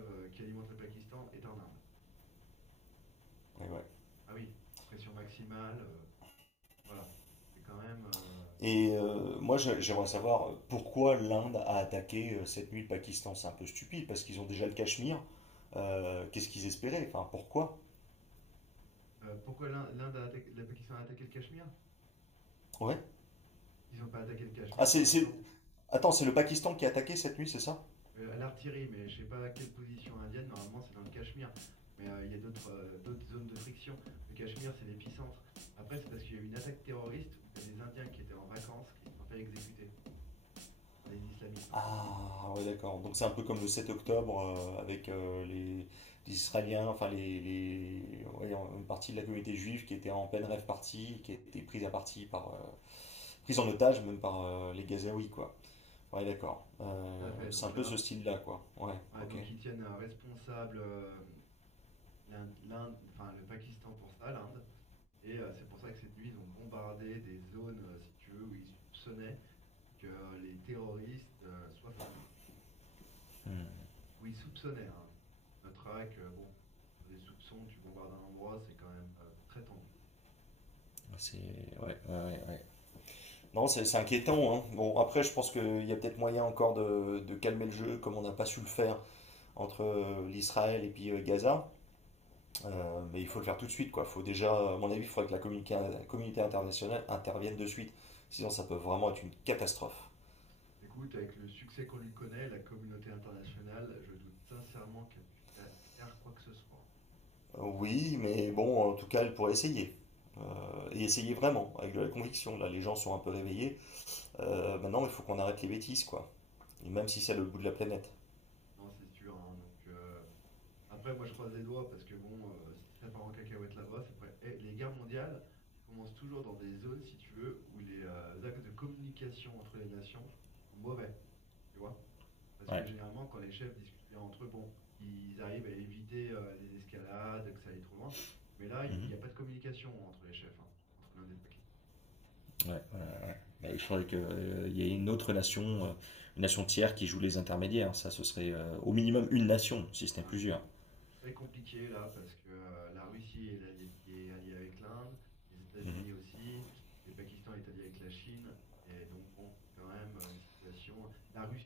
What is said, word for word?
euh, qui alimente le Pakistan est en Inde. Et ouais. Ah oui, pression maximale, euh, voilà. C'est quand même... Euh... Et euh, moi j'aimerais savoir pourquoi l'Inde a attaqué euh, cette nuit le Pakistan. C'est un peu stupide parce qu'ils ont déjà le Cachemire. Euh, Qu'est-ce qu'ils espéraient? Enfin, pourquoi? euh, Pourquoi l'Inde a attaqué, le Pakistan a attaqué le Cachemire? Ouais. Ils n'ont pas attaqué le Cachemire. Ah, c'est... Attends, c'est le Pakistan qui a attaqué cette nuit, c'est ça? euh, À l'artillerie, mais je ne sais pas à quelle position indienne. Normalement, c'est dans le Cachemire. Mais euh, il y a d'autres euh, zones de friction. Le Cachemire, c'est l'épicentre. Après, c'est parce qu'il y a eu une attaque terroriste où il y a des Indiens qui étaient en vacances qui se sont fait exécuter. Les islamistes. Ah, ouais, d'accord. Donc c'est un peu comme le sept octobre euh, avec euh, les, les Israéliens, enfin les, les ouais, une partie de la communauté juive qui était en pleine rêve partie, qui a été prise à partie par euh, prise en otage même par euh, les Gazaouis, quoi. Ouais, d'accord. Euh, c'est un peu ce style-là, quoi. Ouais. Ouais, okay. Donc ils tiennent responsable euh, l'Inde, enfin le Pakistan pour ça, l'Inde. Et euh, c'est pour ça que cette nuit ils ont bombardé des zones, euh, si tu veux, où ils soupçonnaient que euh, les terroristes euh, soient faits. Hmm. Où ils soupçonnaient. Hein. Notera que bon, des soupçons, tu bombardes un endroit, c'est quand même euh, très tendu. C'est ouais, ouais, ouais. ouais. Non, c'est inquiétant. Hein. Bon, après, je pense qu'il y a peut-être moyen encore de, de calmer le jeu, comme on n'a pas su le faire entre euh, l'Israël et puis euh, Gaza. Euh, mais il faut le faire tout de suite, quoi. Faut déjà, à mon avis, il faudrait que la communauté, la communauté internationale intervienne de suite. Sinon, ça peut vraiment être une catastrophe. Écoute, avec le succès qu'on lui connaît, la communauté internationale, je doute sincèrement qu'elle puisse faire quoi que ce soit. Oui, mais bon, en tout cas, elle pourrait essayer. Euh, et essayer vraiment, avec de la conviction. Là, les gens sont un peu réveillés. Euh, maintenant, il faut qu'on arrête les bêtises, quoi. Et même si c'est le bout de la planète. Non, c'est sûr. Hein, donc, euh... Après, moi, je croise les doigts parce que bon, euh, si ça part en cacahuète là-bas, c'est vrai. Et les guerres mondiales commencent toujours dans des zones, si tu veux, où les euh, axes de communication entre les nations sont mauvais. Tu vois? Parce ouais. que généralement, quand les chefs discutent bien entre eux, bon, ils arrivent à éviter euh, les escalades, que ça aille trop loin. Mais là, il n'y mm-hmm. a pas de communication entre les chefs, hein, entre l'Inde et le Pakistan. Ouais, ouais, ouais. Bah, il faudrait qu'il euh, y ait une autre nation, euh, une nation tiers qui joue les intermédiaires. Ça, ce serait euh, au minimum une nation, si ce n'est plusieurs. C'est très compliqué là, parce que euh, la Russie est alliée, est alliée avec l'Inde, les États-Unis mm-hmm. aussi, le Pakistan est allié avec la Chine, et donc bon, quand même, une situation. La Russie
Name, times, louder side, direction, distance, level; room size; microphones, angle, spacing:
voice 1, 0.0-1.8 4.3-4.5 4.9-6.0 6.9-7.1 7.5-8.5 19.2-21.7 23.9-25.3 28.1-38.9 39.3-39.9 41.0-41.8 57.2-57.9 59.1-61.4 62.3-64.6 65.2-69.5 70.0-72.2 74.2-75.1 75.6-76.5 77.0-79.9 100.8-105.2 105.5-105.7 106.0-106.8 118.8-120.3 120.9-125.6 125.9-130.3 130.7-131.1 131.7-131.9 132.6-134.7 135.0-140.7 141.0-141.4 150.2-150.4 151.2-155.2 155.5-158.5 158.8-159.5 159.8-161.6, right 2 dB, 65° right, 2.6 m, -48 dB
voice 2, 3.6-3.9 8.1-15.2 15.7-17.7 22.8-23.0 24.8-25.4 25.9-27.8 41.7-55.8 56.1-59.0 59.3-59.4 72.0-72.1 73.5-73.7 81.1-82.6 83.1-91.7 92.5-100.1 107.5-109.9 110.4-116.3 116.8-118.1 132.7-132.8 138.1-138.3 139.0-139.1 142.6-150.6 155.8-156.0 156.6-156.7 160.2-160.3, left 2 dB, 20° left, 0.5 m, -36 dB
sound 1, 29.1-29.3 29.6-29.7 30.0-30.3 30.6-30.7 31.1-31.3 31.6-31.7 32.0-32.3 32.6-32.7 33.1-33.3 33.6-33.7 34.0-34.3 34.6-34.7 35.1-35.3 35.6-35.7 36.0-36.3 36.6-36.7 37.1-37.3 37.6-37.7 38.0-38.3 38.6-38.7 39.1-39.3 39.6-39.7 40.0-40.3 40.6-40.7 41.1-41.3 41.6-41.7 42.0-42.3 42.6-42.7 43.1-43.3 43.6-43.7 44.0-44.3 44.6-44.7, right 2 dB, 40° right, 1.4 m, -52 dB
12.5 x 4.4 x 2.6 m
cardioid pair, 90°, 39 cm